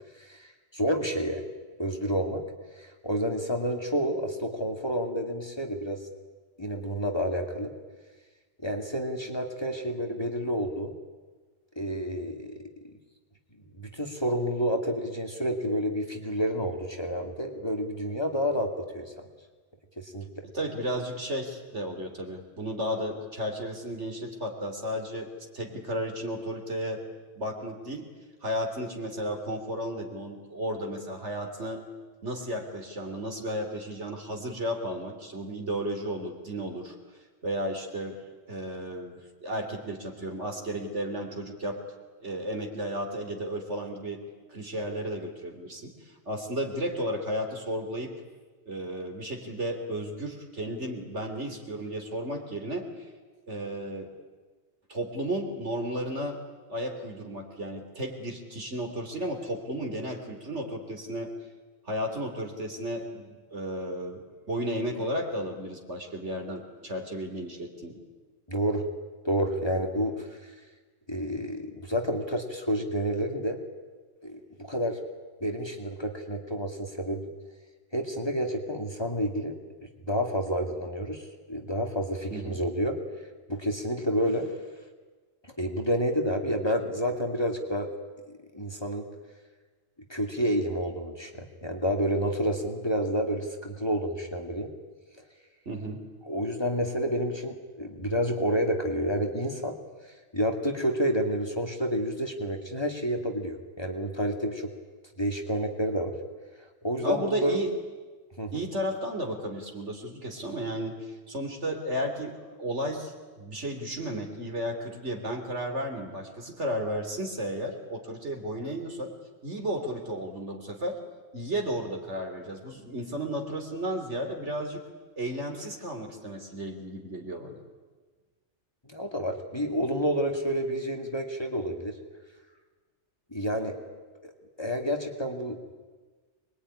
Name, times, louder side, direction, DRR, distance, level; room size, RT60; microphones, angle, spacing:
voice 1, 0.2-1.4 1.8-2.4 2.8-6.0 6.6-7.7 8.6-10.9 11.8-12.6 13.7-19.1 20.0-20.4 68.5-68.9 69.2-70.5 71.1-73.6 74.2-75.0 75.4-77.2 77.9-79.6 80.1-83.0 83.5-84.5 85.4-87.9 88.3-89.1 90.1-94.7 96.3-99.8 100.3-104.7 105.2-106.1 106.8-107.6 108.4-108.6 128.9-132.0 133.3-133.8 134.2-134.3 134.6-135.7, equal, 20° left, 3 dB, 2.3 m, -29 dB
voice 2, 20.5-27.0 27.3-28.1 28.4-31.8 32.2-36.9 37.4-38.2 38.5-41.8 42.2-44.2 44.5-45.9 46.3-48.2 48.7-52.9 53.5-54.1 54.9-56.4 56.7-61.3 61.8-68.0 82.3-82.6 95.7-96.0 107.0-107.7 108.5-119.1 119.4-121.0 121.3-124.8 125.2-127.6, equal, 60° right, 3 dB, 3.8 m, -33 dB
25.0 x 21.5 x 9.9 m, 1.4 s
omnidirectional pair, 1.3 m